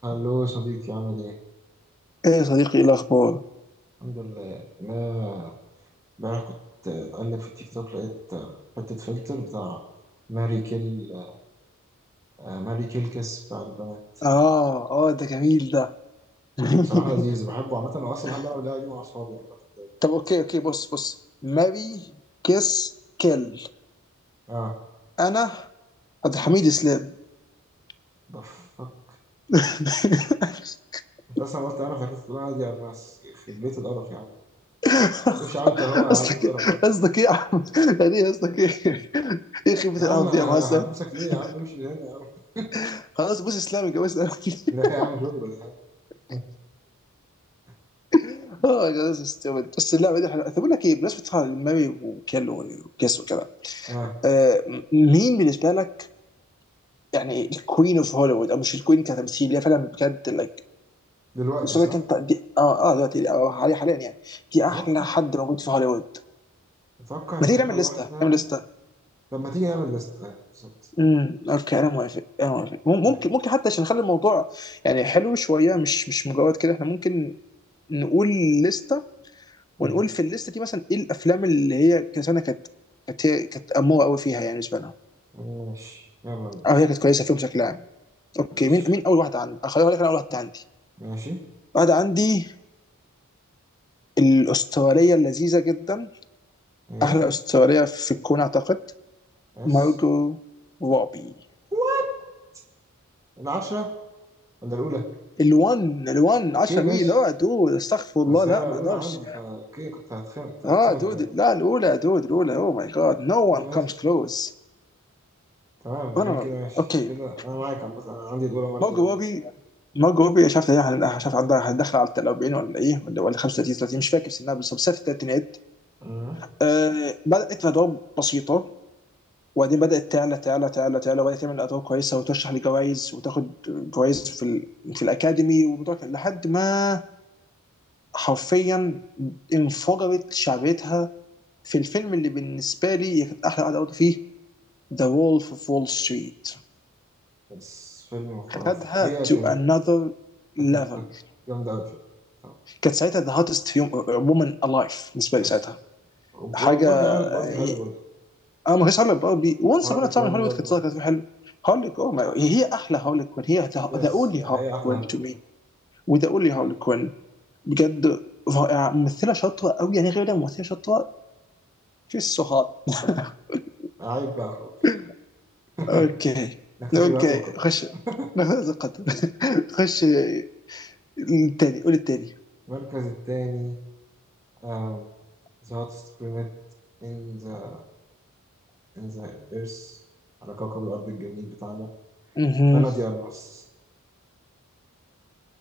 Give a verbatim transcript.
الو صديقي، عامل ايه؟ ايه يا صديقي، ايه الاخبار؟ الحمد لله. انا امبارح كنت بقلب في التيك توك، لقيت حتة فلتر بتاع ماري كيل آه، ماري كيل كيس بتاع البنات. اه اه، ده جميل ده. بصراحة لذيذ، بحبه عامة. أنا أصلا بحب ألعب اللعبة دي مع أصحابي عامة دايما. طب اوكي اوكي، بص بص، ماري كيس كيل. اه. انا عبد الحميد اسلام. ده فك. أنت أصلا قلت أعرف حتة القرعة دي على الناس في البيت، القرف يعني. مش عارف تمام حتة قصدك القرف ايه؟ دي. قصدك ايه يا عم؟ يعني ايه قصدك ايه؟ ايه خيبة يا عم الارض دي يا معزة؟ هحبسك ليه يا عم؟ امشي من هنا يا عم. خلاص بص، اسلامي جواز. لا يا عم، شكرا يا عم. اه جواز استوعب. بس اللعبه دي حلوه. طب اقول لك ايه، بمناسبه ماري وكيل وكيس وكده، اه. آه، مين بالنسبه لك يعني الكوين اوف هوليوود، او مش الكوين كتمثيل، هي فعلا بجد like دلوقتي بالنسبه لك صح؟ انت دي، اه اه دلوقتي، اه حاليا حاليا يعني دي احلى أتوقع حد موجود في هوليوود. أتوقع ما إن تيجي نعمل أكتر لسته، نعمل واحدة. لسته. طب ما تيجي نعمل ليست، أيوة بالظبط. امم اوكي، انا موافق، انا موافق. مم- ممكن ممكن حتى عشان نخلي الموضوع يعني حلو شويه، مش مش مجرد كده، احنا ممكن نقول لسته، ونقول مم. في الليسته دي مثلا ايه الافلام اللي هي كانت سنه كانت كانت هي- كانت اموره قوي فيها يعني بالنسبه لنا، ماشي، يلا او نبدأ. هي كانت كويسه فيهم بشكل عام. اوكي، مين ماشي. مين اول واحده عندي؟ خليني اقول لك، انا اول واحده عندي. ماشي. واحده عندي الاستراليه اللذيذه جدا، احلى ايه. استراليه في الكون اعتقد، بس. مارجو روبي. العشرة ولا الأولى؟ الوان الوان اوكي عشرة مين؟ اه ماشي. دود، استغفر الله، بس هي لا ما الأولى اقدرش. عندي، فا اوكي كنت هتخانق، كنت اه هكسبك دود، دلوقتي. لا الاولى دود، الاولى، اوه ماي جاد، نو وان كمز ماشي. كلوز. تمام، انا كده ماشي اوكي، كده، أنا معاك عامة. أنا عندي الأولى مارجو مارجو روبي. روبي. مارجو روبي شافت هي شاف عندها هتدخل على ال أربعين ولا ايه، ولا ولا خمسة وثلاثين ثلاثين، مش فاكر سنها بالظبط، بس هي في الثلاثينات. مم. آه، بدات في ادوار بسيطه، وبعدين بدات تعلى تعلى تعلى تعلى، وبدات تعمل ادوار كويسه وترشح لجوائز وتاخد جوائز في ال... في الاكاديمي والموضوع كان- لحد ما حرفيا انفجرت شعبيتها في الفيلم اللي بالنسبه لي هي كانت احلى قعده برضه فيه، ذا وولف اوف وول ستريت. بس فيلم محترم خدها تو حقيقة. انذر كانت ليفل. كانت جامدة أوي. طبعا. كانت ساعتها ذا هوتست وومن الايف بالنسبه لي يس. ساعتها. حاجه وباربي عملت باربي حلو يعني، برضه. انا ما كنتش عامل باربي وانس ابون هارلي تايم كوين هوليوود، كانت برضه. كانت حلو. هارلي كوين هي احلى هارلي كوين، هي ذا يس، اونلي هارلي هي أحلى كوين تو هارلي. مي، وذا اونلي هارلي كوين بجد. رائعه، ممثله شاطره قوي يعني، غير ده ممثله شاطره في السهات. عيب بقى خلاص. اوكي نكتفي بهذا اوكي، القدر. خش ناخذ القدر. خش الثاني، قول الثاني. المركز الثاني. Um, the hottest planet in the in the earth، على كوكب الأرض الجميل بتاعنا. اها، أنا دي أرمس.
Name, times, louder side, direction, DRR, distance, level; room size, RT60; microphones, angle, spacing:
voice 1, 0.0-1.3 4.0-5.5 6.2-6.5 6.8-9.8 10.3-11.4 12.4-14.0 16.8-19.4 19.8-19.9 24.5-24.7 28.3-28.9 31.4-34.3 35.4-36.6 40.0-42.3 42.5-42.7 44.7-45.7 46.3-46.4 53.9-54.1 61.3-62.0 64.7-65.2 67.1-68.4 69.3-70.7 73.0-73.2 79.8-79.9 85.3-86.6 88.7-88.8 91.0-91.4 96.9-97.2 99.5-99.9 101.7-102.1 103.4-103.9 104.6-105.0 106.7-107.1 108.2-111.2 113.5-113.8 115.8-116.8 117.1-119.2 126.0-126.4 147.5-148.7 149.0-149.5 150.7-150.8 151.5-152.0 152.4-152.5 155.4-155.6 156.3-158.0 159.8-160.7 163.9-165.0 166.5-166.7 174.0-174.7 175.8-176.1 176.8-177.5 178.1-178.3 182.7-183.8 184.6-185.1 185.7-186.5 187.0-187.8 188.9-190.0 190.4-191.9 192.7-193.6, right 1 dB, 15° right, 1 dB, 1.7 m, -30 dB
voice 2, 2.2-3.4 14.2-15.9 16.6-17.2 18.2-18.4 20.0-21.1 21.4-22.1 22.4-22.9 23.2-23.7 25.2-25.7 26.2-27.1 29.5-31.0 34.8-40.9 41.3-41.4 42.7-45.1 48.1-55.9 57.1-60.5 61.6-66.0 67.4-68.6 71.0-77.3 77.9-79.0 79.8-82.6 83.1-84.9 86.6-87.8 88.3-90.6 91.7-92.5 94.2-96.1 97.0-98.8 99.6-100.4 100.8-101.3 105.4-109.0 109.3-109.4 110.6-114.5 116.2-116.5 116.8-117.1 118.8-119.5 119.9-125.5 126.6-128.7 129.6-137.1 138.1-141.1 141.7-144.2 144.9-146.6 148.5-150.2 150.6-151.0 152.8-155.8 156.5-157.7 158.7-161.3 161.6-165.3 166.1-167.1 167.6-171.1 172.1-173.9 174.8-175.1 175.9-176.5 176.9-177.9 178.4-180.9 181.2-182.3 192.4-192.9, left 2 dB, 20° left, 17 dB, 0.5 m, -22 dB
24.5 x 9.9 x 4.7 m, 1.1 s
head